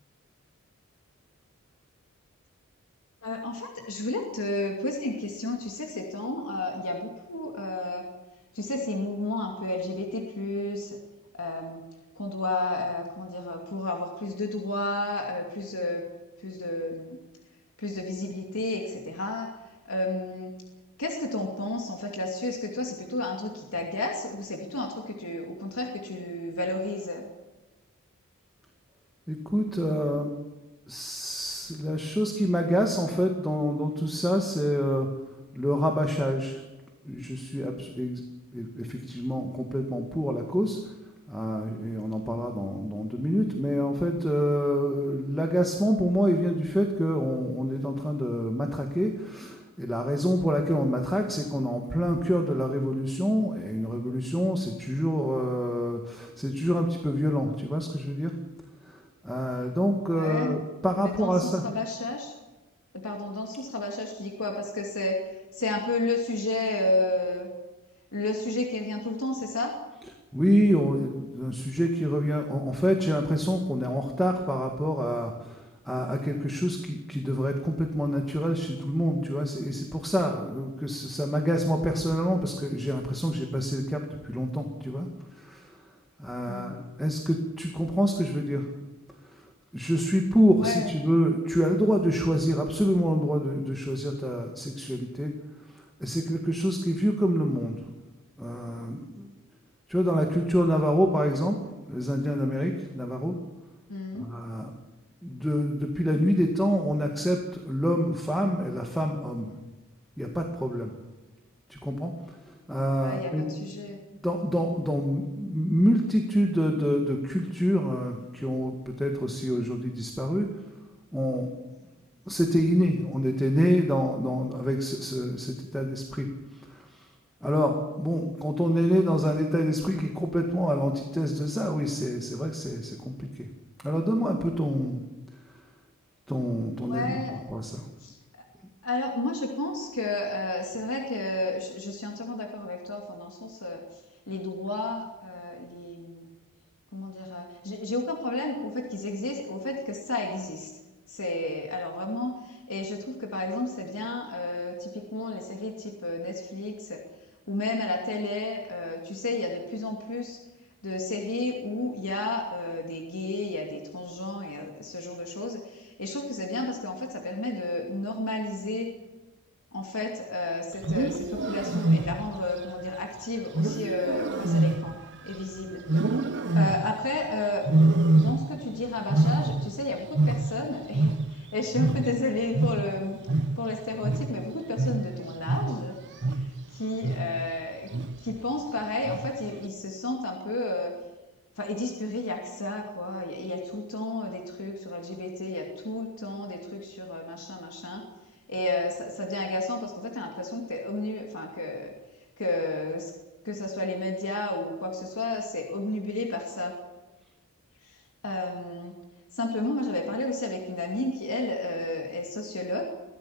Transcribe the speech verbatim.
Euh, en fait, je voulais te poser une question. Tu sais, ces temps, euh, il y a beaucoup, euh, tu sais, ces mouvements un peu L G B T plus, euh, qu'on doit, euh, comment dire, pour avoir plus de droits, euh, plus, euh, plus de, plus de visibilité, et cetera. Euh, Qu'est-ce que tu en penses en fait là-dessus? Est-ce que toi, c'est plutôt un truc qui t'agace ou c'est plutôt un truc que tu, au contraire, que tu valorises? Écoute, euh, c- la chose qui m'agace en fait dans, dans tout ça, c'est euh, le rabâchage. Je suis abs- ex- effectivement complètement pour la cause, euh, et on en parlera dans, dans deux minutes, mais en fait, euh, l'agacement pour moi, il vient du fait qu'on on est en train de matraquer. Et la raison pour laquelle on matraque, c'est qu'on est en plein cœur de la révolution, et une révolution, c'est toujours, euh, c'est toujours un petit peu violent, tu vois ce que je veux dire? Euh, donc, euh, Ouais. par Mais dans rapport le à sens ça, rabâchage, pardon, dans le sens rabâchage, tu dis quoi? Parce que c'est c'est un peu le sujet euh, le sujet qui revient tout le temps, c'est ça? oui, on- un sujet qui revient. En, en fait, j'ai l'impression qu'on est en retard par rapport à, à- à quelque chose qui, qui devrait être complètement naturel chez tout le monde, tu vois. C'est- Et c'est pour ça que ça ça m'agace moi personnellement, parce que j'ai l'impression que j'ai passé le cap depuis longtemps, tu vois. Euh, Hmm. Est-ce que tu comprends ce que je veux dire? Je suis pour, si tu Ouais. veux, tu as le droit de choisir, absolument le droit de, de choisir ta sexualité. Et c'est quelque chose qui est vieux comme le monde. Euh, Tu vois, dans la culture Navarro, par exemple, les Indiens d'Amérique, Navarro, euh, Hmm. de- depuis la nuit des temps, on accepte l'homme-femme et la femme-homme. Il n'y a pas de problème. Tu comprends? Euh, Ouais, il n'y a pas de sujet. dans, dans, dans multitude de, de- de cultures euh, qui ont peut-être aussi aujourd'hui disparu, on, c'était inné. On était né dans, dans- avec ce- ce- cet état d'esprit. Alors, bon, quand on est né dans un état d'esprit qui est complètement à l'antithèse de ça, oui, c'est c'est vrai que c'est c'est compliqué. Alors, donne-moi un peu ton, ton, ton avis par Ouais. rapport à ça. Alors, moi, je pense que euh, c'est vrai que je, je suis entièrement d'accord avec toi, enfin, dans le sens, euh, les droits, euh, les, comment dire, euh, j'ai j'ai aucun problème au fait qu'ils existent, au fait que ça existe. C'est, alors vraiment, et je trouve que par exemple, c'est bien, euh, typiquement, les séries type euh, Netflix ou même à la télé, euh, tu sais, il y a de plus en plus de séries où il y a euh, des gays, il y a des transgenres, il y a ce genre de choses. Et je trouve que c'est bien parce qu'en fait, ça permet de normaliser en fait euh, cette, euh, cette population et de la rendre, euh, comment dire, active aussi euh, face à l'écran et visible. Euh, après, euh, dans ce que tu dis rabâchage, tu sais, il y a beaucoup de personnes, et, et je suis un peu désolée pour le, pour le stéréotype, mais beaucoup de personnes de ton âge qui, euh, qui pensent pareil. En fait, ils, ils se sentent un peu. euh, Enfin, ils disent, purée, il n'y a que ça, quoi. Il y, a il y a tout le temps euh, des trucs sur L G B T, il y a tout le temps des trucs sur euh, machin, machin. Et euh, ça, ça devient agaçant parce qu'en fait, tu as l'impression que tu es omnu... Enfin, que, que, que ce soit les médias ou quoi que ce soit, c'est obnubilé par ça. Euh, Simplement, moi j'avais parlé aussi avec une amie qui, elle, euh, est sociologue.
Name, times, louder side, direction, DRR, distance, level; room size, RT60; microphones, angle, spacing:
voice 1, 3.2-8.0 8.5-11.0 11.4-11.8 12.2-16.0 16.4-17.2 17.8-19.5 19.8-20.5 21.0-27.2 60.1-60.5 61.0-62.3 62.9-67.5 68.1-69.8 86.5-86.8 90.6-90.9 103.9-104.3 112.9-114.0 136.8-137.4 138.0-138.2 138.8-143.8 144.3-146.3 146.9-150.7 151.1-157.0 157.5-160.4 160.8-168.9 169.7-175.0 175.2-176.2 176.5-177.8 178.1-183.2 183.6-186.0 186.4-187.9 188.2-190.9 191.6-198.0 198.5-201.9 202.4-203.1 203.4-206.8 207.8-207.9 208.2-208.9 209.3-212.8, left 2 dB, 80° left, 1 dB, 2.6 m, -32 dB
voice 2, 29.3-30.3 30.9-35.1 35.5-36.7 37.0-38.2 38.5-41.0 41.3-58.3 58.8-61.6 70.3-85.8 86.2-88.7 89.3-89.4 89.7-95.3 95.7-97.8 98.4-99.3 99.9-103.4 104.1-104.7 105.2-109.5 110.2-110.9 111.7-112.1 112.4-113.5 114.2-120.5 121.1-121.5 122.3-126.3 126.5-127.1 127.4-133.5 133.8-135.0 136.3-137.2 137.5-137.9, equal, ahead, 1 dB, 2.0 m, -27 dB
Wild animals, 170.7-172.5 173.5-175.4 175.9-177.1 177.7-178.7 179.0-181.5 181.7-186.7 187.0-187.5 187.9-188.3 189.1-189.5, right 2 dB, 55° right, 0.8 m, -26 dB
23.0 x 15.5 x 7.3 m, 1.1 s
head